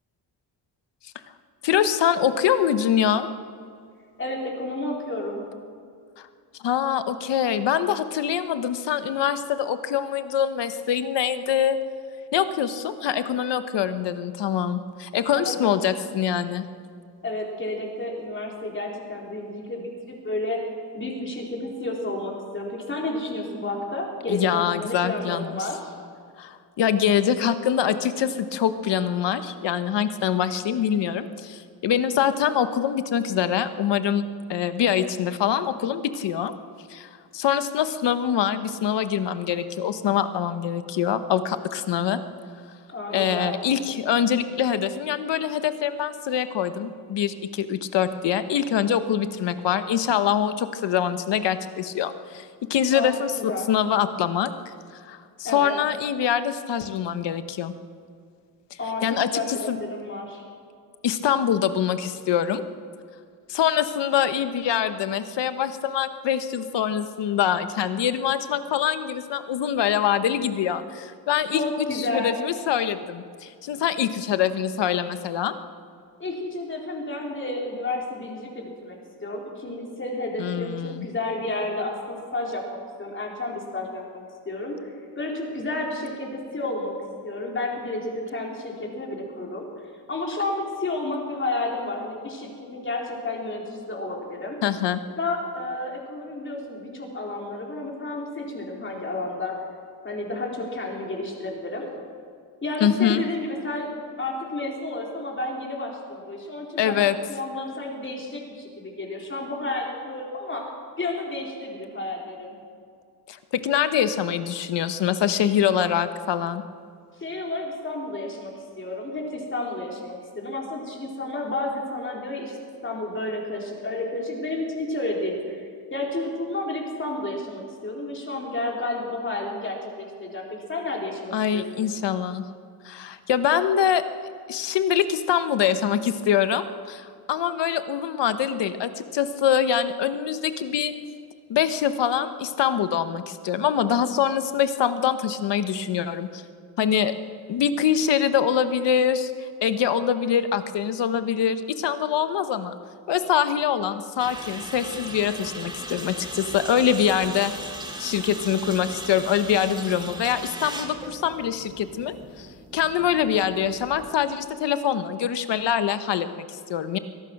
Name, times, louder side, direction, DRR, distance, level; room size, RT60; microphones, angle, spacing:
voice 1, 1.6-3.3 6.6-11.8 12.3-16.6 24.3-25.7 26.4-34.2 34.5-36.5 36.9-42.2 43.1-54.7 55.1-57.7 59.0-59.8 61.0-62.6 63.5-71.6 71.9-75.5 80.4-81.1 94.6-95.0 102.8-103.2 106.8-107.1 113.3-116.6 131.3-132.5 132.8-134.1 134.5-140.9 141.5-146.4 146.8-147.1 147.5-152.8 153.1-157.5 158.0-162.5 162.7-167.0, left 9 dB, 85° left, 11 dB, 1.1 m, -24 dB
voice 2, 4.2-5.4 15.3-15.5 17.2-20.7 20.9-25.9 42.9-43.5 52.9-53.1 53.4-53.7 55.4-55.8 58.8-60.4 71.5-72.4 76.2-84.8 85.2-86.9 87.2-89.7 90.1-94.6 95.2-99.7 100.0-101.9 102.6-108.7 109.0-112.6 117.2-122.6 122.8-125.6 125.9-131.9, left 2 dB, 30° left, 0 dB, 4.1 m, -31 dB
sound 1, 154.2-164.1, right 1 dB, 10° right, 2.3 m, -38 dB
24.0 x 18.0 x 6.0 m, 2.2 s
wide cardioid pair, 140°, 41 cm